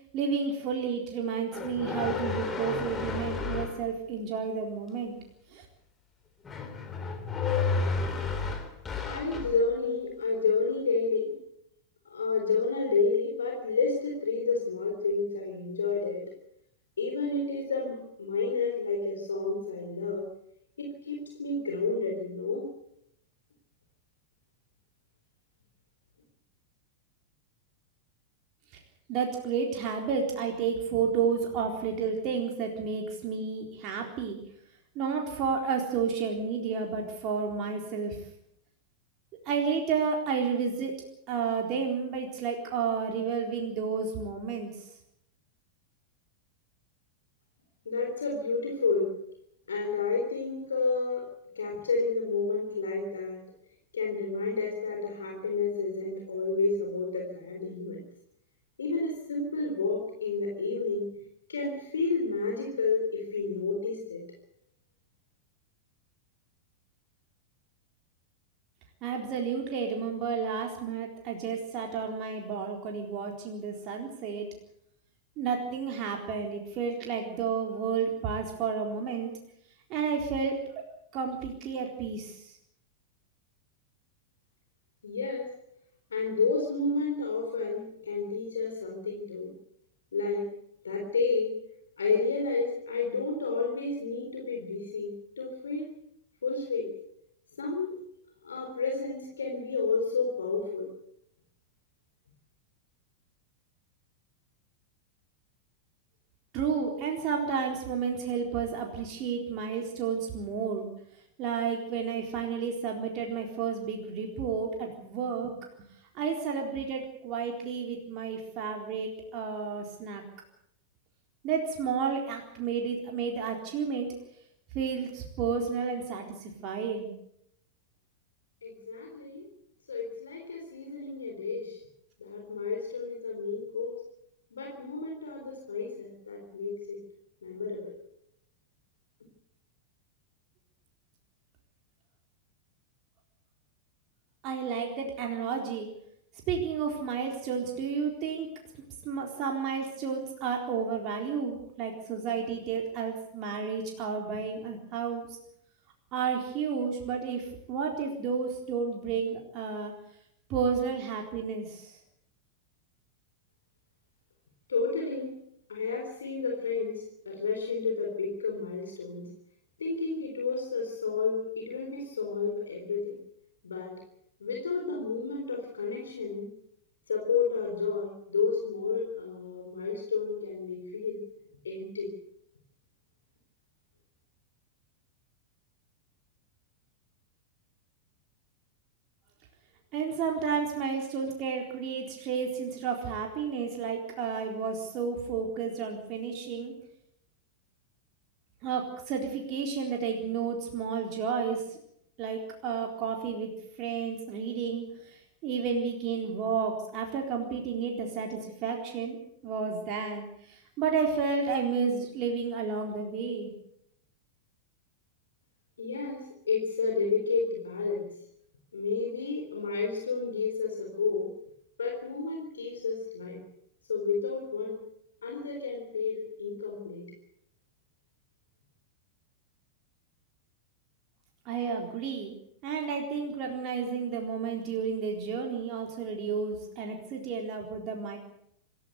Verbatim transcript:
Living fully, it reminds me how to be careful to make yourself enjoy the moment. I journey, I journey daily, uh, journal daily, but list three the small things I enjoyed it. Even it is a minor like a songs I love, it keeps me grounded, you know. That's great habit. I take photos of little things that makes me happy. Not for a social media but for myself. I later I revisit uh, them, but it's like uh, revolving those moments. That's a beautiful, and I think uh, capturing the moment like that can remind us that happiness isn't always about the grand events. Even a simple walk in the evening can feel magical if we noticed it. Absolutely. I remember last month I just sat on my balcony watching the sunset. Nothing happened. It felt like the world paused for a moment and I felt completely at peace. Yes, and those moments often can teach us something too. Like that day, I realized I don't always need to be busy to feel fulfilled. Some uh, presence can be also powerful. True, and sometimes moments help us appreciate milestones more. Like when I finally submitted my first big report at work, I celebrated quietly with my favorite uh, snack. That small act made it made the achievement feels personal and satisfying. Exactly. So it's like a seasoning a dish. That milestone is a main course, but moment are the spices that makes it memorable. I like that analogy. Speaking of milestones, do you think sm- some milestones are overvalued? Like society tells us marriage or buying a house are huge, but if what if those don't bring uh, personal happiness? Totally. I have seen the friends rush into the big milestones, thinking it was a solve it will be solve everything. But without the moment of connection, support or joy, those small uh, milestone can be feel empty. And sometimes milestones can create stress instead of happiness, like uh, I was so focused on finishing a certification that I ignored small joys like uh, coffee with friends, reading, even weekend walks. After completing it, the satisfaction was there. But I felt I missed living along the way. Yes, it's a delicate balance. Maybe a milestone gives us a goal, but moment gives us life. So without one, another can feel incomplete. I agree. And I think recognizing the moment during the journey also reduces anxiety and love with the mind.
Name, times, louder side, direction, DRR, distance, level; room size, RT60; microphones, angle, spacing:
voice 1, 0.1-5.1 5.5-5.6 29.1-34.4 35.0-38.2 39.5-40.9 41.3-44.9 69.0-74.5 75.4-79.3 79.9-80.6 81.1-82.5 106.5-110.9 111.4-115.5 116.1-120.2 121.4-124.1 124.7-127.1 144.4-145.9 146.5-148.5 149.0-155.4 156.1-159.9 160.5-162.0 189.9-196.7 198.6-201.7 202.2-203.5 203.8-209.2 209.4-213.5 231.5-232.3 232.6-238.2, right 6 dB, 40° right, 1 dB, 4.0 m, -31 dB
sound 1, 1.5-3.8 6.4-9.6, left 4 dB, 20° left, 3.7 m, -32 dB
voice 2, 9.0-11.3 12.1-16.3 17.0-20.3 20.8-22.7 47.9-49.1 49.7-51.2 51.6-53.4 53.9-58.0 58.8-61.1 61.5-64.2 85.0-85.5 86.1-89.5 90.1-90.5 90.8-91.5 92.0-95.9 96.4-96.9 97.6-97.9 98.4-100.9 128.6-129.5 129.9-131.8 132.2-134.0 134.5-137.0 137.4-137.9 164.7-165.3 165.7-169.3 169.8-173.2 173.6-173.9 174.4-176.5 177.1-181.2 181.6-182.1 215.8-218.1 218.7-221.3 221.8-223.4 223.9-224.8 225.2-227.0, left 4 dB, 70° left, 3 dB, 3.9 m, -31 dB
26.0 x 14.0 x 8.1 m, 0.74 s
figure-of-eight pair, 90°, 0 cm